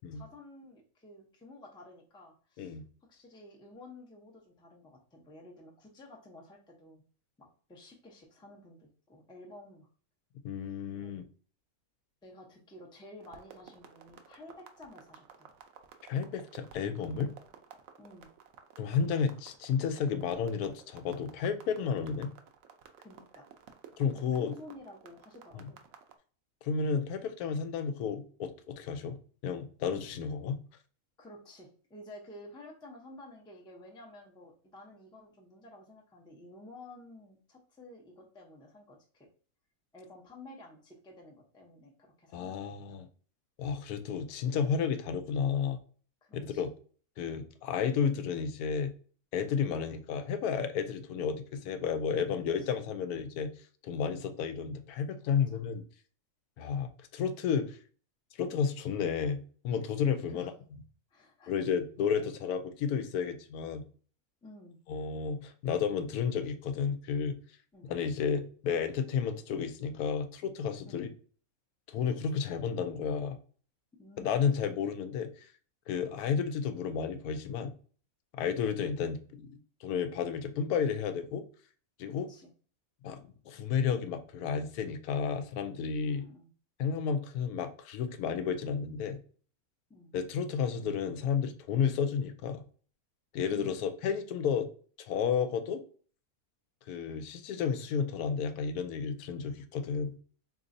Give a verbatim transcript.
음. 자산 그 규모가 다르니까 음. 확실히 응원 규모도 좀 다른 것 같아. 뭐 예를 들면 굿즈 같은 거 살 때도 막 몇십 개씩 사는 분도 있고 앨범 막 음. 내가 듣기로 제일 많이 사신 분이 팔백 장을 사셨다. 팔백 장 앨범을? 응. 그럼 한 장에 지- 진짜 싸게 만 원이라도 잡아도 팔백만 원이네? 그니까 그럼 그거 공손이라고 하시더라고. 그러면은 팔백 장을 산 다음에 그거 어, 어떻게 하셔? 그냥 나눠주시는 건가? 그렇지. 이제 그 팔백 장을 산다는 게 이게 왜냐면 뭐 나는 이건 좀 문제라고 생각하는데 이 음원 차트 이것 때문에 산 거지. 그 앨범 판매량 집계되는 것 때문에 그렇게 산 거고. 아, 와, 그래도 진짜 화력이 다르구나. 예를 그렇지. 들어, 그, 아이돌들은 이제 애들이 많으니까 해봐야 애들이 돈이 어디 있겠어. 해봐야 뭐 앨범 열 장 사면은 이제 돈 많이 썼다 이러는데 맞아. 팔백 장이면은, 야, 그 트로트, 트로트 가수 좋네. 한번 도전해 볼 만한. 물론 이제 노래도 잘하고 끼도 있어야겠지만, 음, 어, 나도 한번 들은 적이 있거든. 그, 음, 나는 이제 내가 엔터테인먼트 쪽에 있으니까 트로트 음, 가수들이 돈을 그렇게 잘 번다는 거야. 나는 음, 잘 모르는데 그 아이돌들도 물론 많이 벌지만 아이돌들은 일단 돈을 받으면 이제 뿜빠이를 해야 되고 그리고 그치. 막 구매력이 막 별로 안 세니까 사람들이 음, 생각만큼 막 그렇게 많이 벌진 않는데 음, 근데 트로트 가수들은 사람들이 돈을 써주니까 예를 음, 들어서 팬이 좀 더 적어도 그 실질적인 수익은 더 난다 약간 이런 얘기를 들은 적이 있거든.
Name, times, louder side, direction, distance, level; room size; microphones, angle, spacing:
voice 1, 0.1-2.8 3.1-7.0 7.4-9.9 10.9-11.2 12.2-15.5 17.5-17.6 18.0-18.3 23.0-23.5 24.2-25.8 31.2-39.3 39.9-42.7 46.2-46.6 52.6-53.1 55.2-55.7 60.3-60.5 61.1-61.6 62.1-62.3 64.4-64.8 67.7-67.9 70.9-71.1 73.9-74.7 76.0-76.1 78.4-78.6 82.1-82.5 86.0-86.5 89.9-90.1 93.5-93.9, left 1 dB, 5° left, 0.3 m, -52 dB
voice 2, 10.4-11.2 16.1-17.3 18.8-22.3 24.0-24.5 25.5-25.7 26.6-29.2 29.4-30.6 42.3-43.1 43.6-45.8 46.3-46.7 47.2-48.9 49.3-53.5 53.8-55.8 56.6-57.8 58.4-60.5 61.5-63.8 64.9-67.4 67.9-71.1 71.9-73.4 74.2-75.5 75.9-77.7 78.3-81.4 82.0-82.3 83.0-86.2 86.8-89.2 90.1-92.6 93.3-94.7 95.0-95.8 96.9-100.1, left 6 dB, 85° left, 1.1 m, -32 dB
sound 1, 13.2-26.1, right 8 dB, 70° right, 0.9 m, -54 dB
3.9 x 3.0 x 2.6 m
omnidirectional pair, 1.5 m